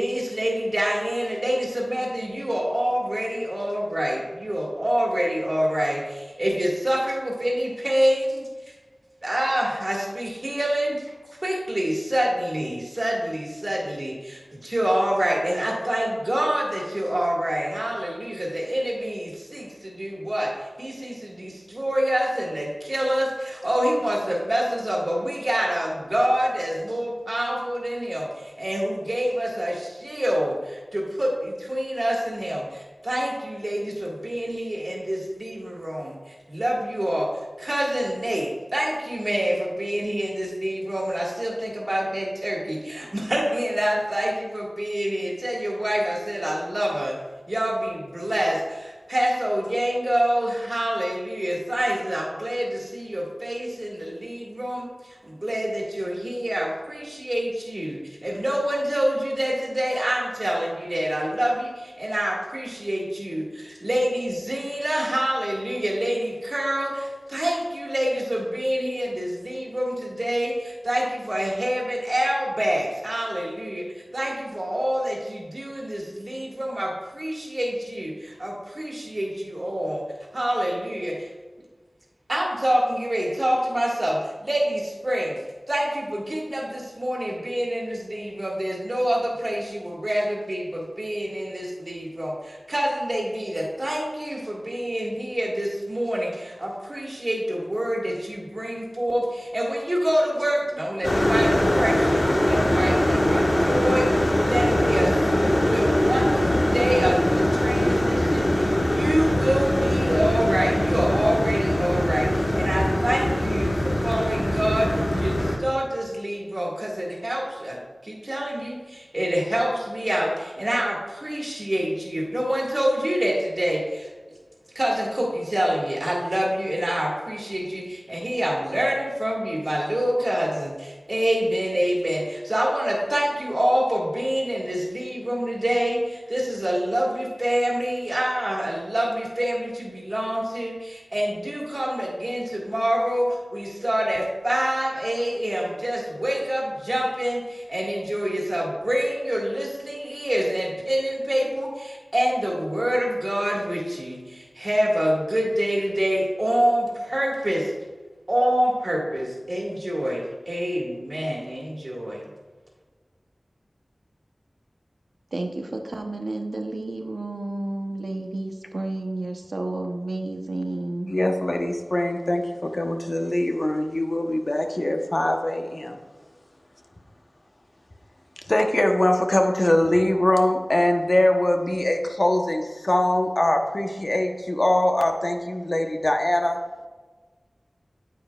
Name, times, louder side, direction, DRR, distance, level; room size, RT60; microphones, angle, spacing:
voice 1, 0.0-8.7 9.2-11.1 11.4-37.3 37.6-47.2 47.5-73.8 74.1-80.0 80.3-81.3 82.3-85.4 85.7-124.1 124.8-157.7 158.3-162.2, equal, 45° right, -4 dB, 1.8 m, -26 dB
sound 1, 101.0-115.6, left 1 dB, 70° left, 1.5 m, -22 dB
voice 2, 165.3-171.1, right 2 dB, 80° right, 4 dB, 0.8 m, -31 dB
voice 3, 171.1-176.0 178.5-186.6, left 1 dB, 50° left, 4 dB, 0.9 m, -22 dB
9.4 x 7.5 x 2.3 m, 1.4 s
wide cardioid pair, 55°, 0 cm